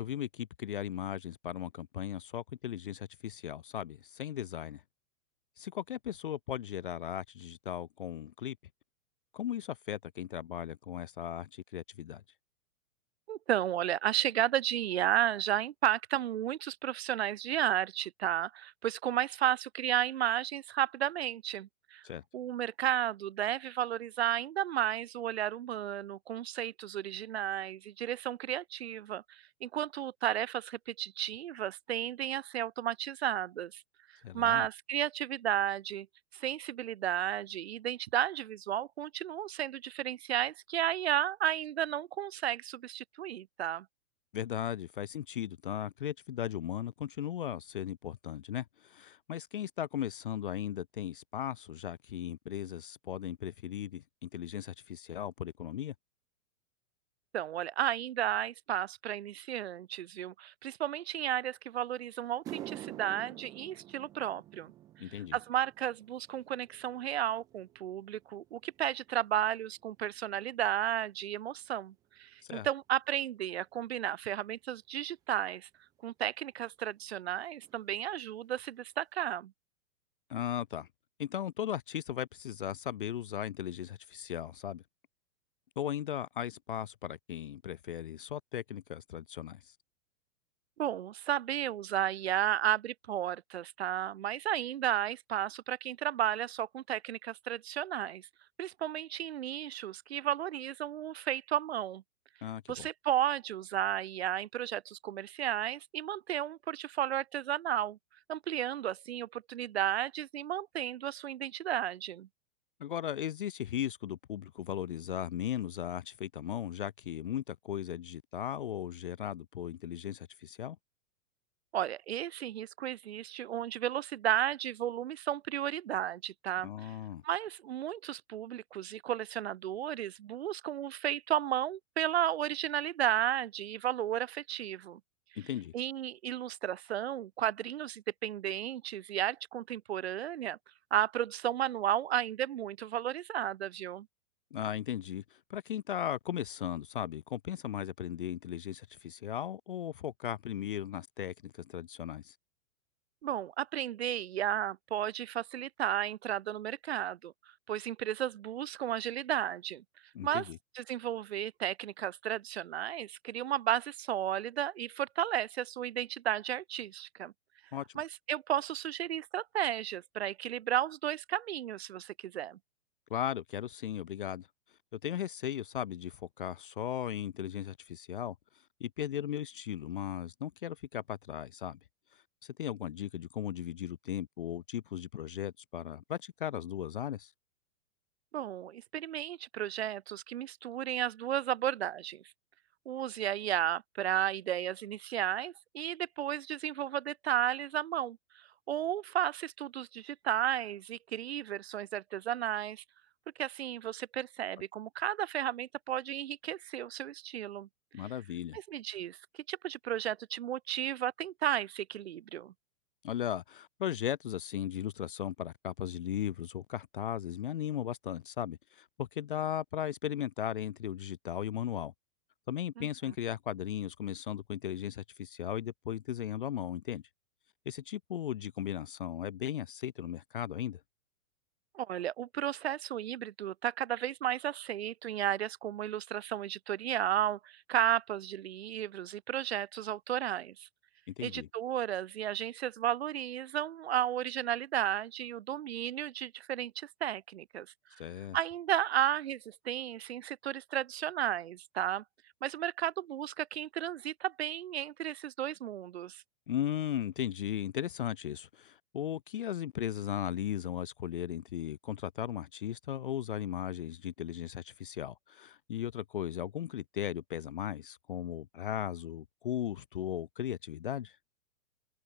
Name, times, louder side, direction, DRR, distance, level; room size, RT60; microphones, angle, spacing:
voice 1, 0.0-4.8 5.6-8.6 9.3-12.2 22.0-22.2 34.2-34.7 44.3-55.9 65.0-65.4 72.5-72.7 80.3-80.9 81.2-84.8 85.8-89.7 102.4-102.9 112.8-120.8 126.6-127.2 135.4-135.7 144.5-152.3 160.1-160.6 167.7-168.0 173.1-174.5 175.0-178.3 178.8-181.8 182.4-187.3 207.9-208.6 213.0-221.9 222.5-227.0 227.7-230.8 241.1-241.5 248.0-248.4 256.5-271.2, left 10 dB, 35° left, 0.9 m, -37 dB
voice 2, 13.3-22.0 22.3-33.8 34.3-36.1 36.3-43.9 57.3-64.7 65.0-75.7 76.0-79.5 90.8-98.3 98.6-102.0 102.7-108.0 108.3-112.3 121.7-126.9 127.2-135.0 135.7-140.6 140.9-144.1 153.2-157.3 157.7-159.8 160.2-160.5 160.7-167.3 167.9-172.6 188.3-192.2 192.9-202.8 203.4-207.7 208.0-208.1 208.5-209.2 209.5-212.5 222.8-223.1 231.7-240.7 241.2-247.7 247.9-248.0 248.3-252.0 252.4-256.2, right 11 dB, 45° right, 4.4 m, -33 dB
sound 1, 61.7-61.8 62.3-70.8 71.1-71.5 72.2-72.3 75.1-75.2 76.8-76.9 77.1-77.4 77.6-78.2 78.6-78.7 79.2-79.3, right 13 dB, 10° right, 1.0 m, -50 dB
open air
hypercardioid pair, 180°, 43 cm